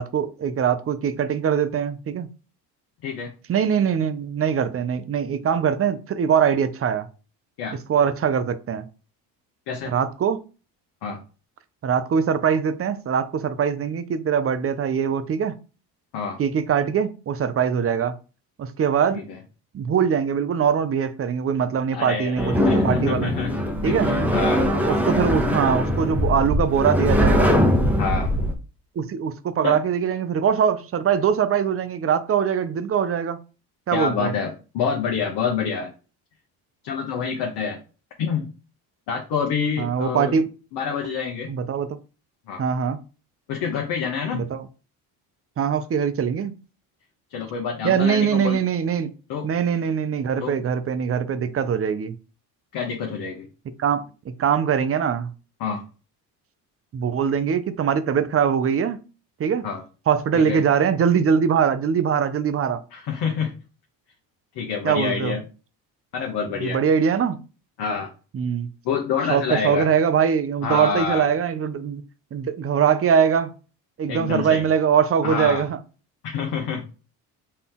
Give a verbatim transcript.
को एक रात को केक कटिंग कर देते हैं, ठीक है? ठीक है। नहीं नहीं नहीं नहीं नहीं करते हैं, नहीं नहीं एक काम करते हैं, फिर एक और आइडिया अच्छा आया। क्या? इसको और अच्छा कर सकते हैं। कैसे? रात को, हाँ रात को भी सरप्राइज देते हैं, रात को सरप्राइज देंगे कि तेरा बर्थडे था ये वो, ठीक है? हाँ केक के काट के वो सरप्राइज हो जाएगा। उसके बाद भूल जाएंगे, बिल्कुल नॉर्मल बिहेव करेंगे, कोई मतलब नहीं पार्टी में, कुछ पार्टी वाला, ठीक है? उसको फिर हाँ उसको जो आलू का बोरा दिया जाएगा उसी उसको पकड़ा के देखे जाएंगे, फिर और सरप्राइज, दो सरप्राइज हो जाएंगे, एक रात का हो जाएगा, एक दिन का हो जाएगा। क्या क्या बात है, बहुत बढ़िया बहुत बढ़िया है। चलो तो वही करते हैं। रात को अभी हाँ वो पार्टी बारह बजे जाएंगे। बताओ बताओ। हाँ हाँ हाँ उसके घर पे ही जाना है ना? बताओ। हाँ हाँ उसके घर ही चलेंगे। चलो कोई बात यार, नहीं नहीं नहीं नहीं नहीं तो नहीं नहीं नहीं नहीं नहीं घर पे घर पे नहीं, घर पे दिक्कत हो जाएगी। क्या दिक्कत हो जाएगी? एक काम एक काम करेंगे ना, हाँ बोल देंगे कि तुम्हारी तबीयत खराब हो गई है, ठीक है? हॉस्पिटल लेके जा रहे हैं, जल्दी जल्दी बाहर आ, जल्दी बाहर आ, जल्दी बाहर आ। ठीक है, क्या बढ़िया बोलते आइडिया। हो? अरे बहुत ये बढ़िया। बढ़िया आइडिया है ना? हाँ हम्म वो दौड़ना शौक का शौक चलाएगा। रहेगा भाई, हम दौड़ता ही चला हाँ आएगा, एक तो ड- ड- घबरा के आएगा, एकदम एकदम सरप्राइज सही। मिलेगा और शौक हो जाएगा। हाँ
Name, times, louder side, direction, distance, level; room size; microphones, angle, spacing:
voice 1, 0.0-2.3 3.5-7.1 7.9-8.8 9.9-10.4 11.8-15.5 16.4-18.1 18.6-19.2 19.7-23.3 23.8-24.1 24.7-27.5 29.0-33.4 33.9-34.3 39.8-40.5 41.5-41.9 42.6-43.0 44.3-44.7 45.6-46.5 47.8-49.1 49.4-52.1 53.8-54.0 54.4-55.3 56.9-59.0 59.4-59.6 60.1-62.8 64.8-65.3 66.6-67.4 68.3-68.7 69.3-72.0 72.3-73.5 74.0-75.8, right 7 dB, 30° right, 0.6 m, -22 dB
voice 2, 21.9-23.6 23.8-24.7 28.0-28.3 29.6-29.8 33.9-35.9 36.8-37.8 38.2-38.5 39.1-40.4 40.7-41.5 42.5-42.6 43.5-44.5 47.3-48.6 49.3-49.5 50.4-50.6 52.7-53.5 55.6-55.8 59.6-59.8 60.3-60.6 62.9-63.5 64.5-65.4 66.1-66.8 67.8-68.1 68.8-69.9 70.6-71.3 74.1-74.6 75.2-75.6 76.2-76.8, left 6 dB, 65° left, 1.0 m, -27 dB
sound 1, 22.4-28.5, equal, 5° right, 0.9 m, -21 dB
4.3 x 2.7 x 3.7 m
supercardioid pair, 70°, 43 cm